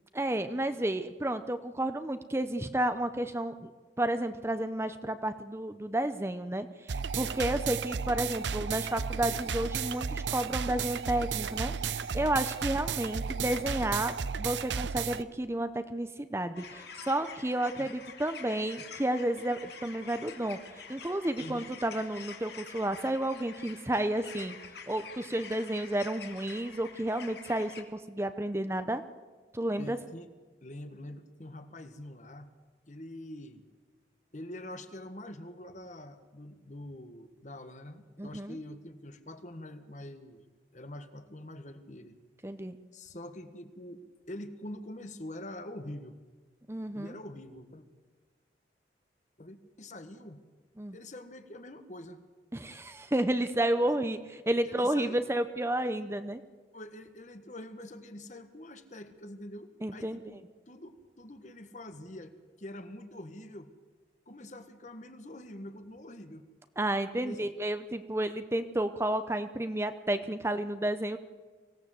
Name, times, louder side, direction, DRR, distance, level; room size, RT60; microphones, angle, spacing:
voice 1, 0.1-3.7 4.0-24.6 24.9-29.0 29.5-30.0 38.2-38.6 42.4-42.8 46.7-47.1 50.8-51.0 52.5-56.4 59.8-60.2 66.8-71.2, right 1 dB, 15° right, 10 dB, 0.7 m, -31 dB
sound 1, 6.9-15.2, right 6 dB, 80° right, 0.6 m, -33 dB
sound 2, 16.5-27.8, left 6 dB, 65° left, 2.4 m, -47 dB
voice 2, 21.4-21.7 29.8-30.3 30.6-32.5 32.9-33.7 34.3-40.4 40.7-42.2 42.9-46.2 46.9-47.8 49.4-50.4 50.9-52.2 53.7-54.0 54.6-55.2 56.7-63.7 64.3-66.5 67.1-67.5, left 1 dB, 40° left, 9 dB, 1.5 m, -45 dB
24.5 x 17.0 x 7.8 m, 1.4 s
head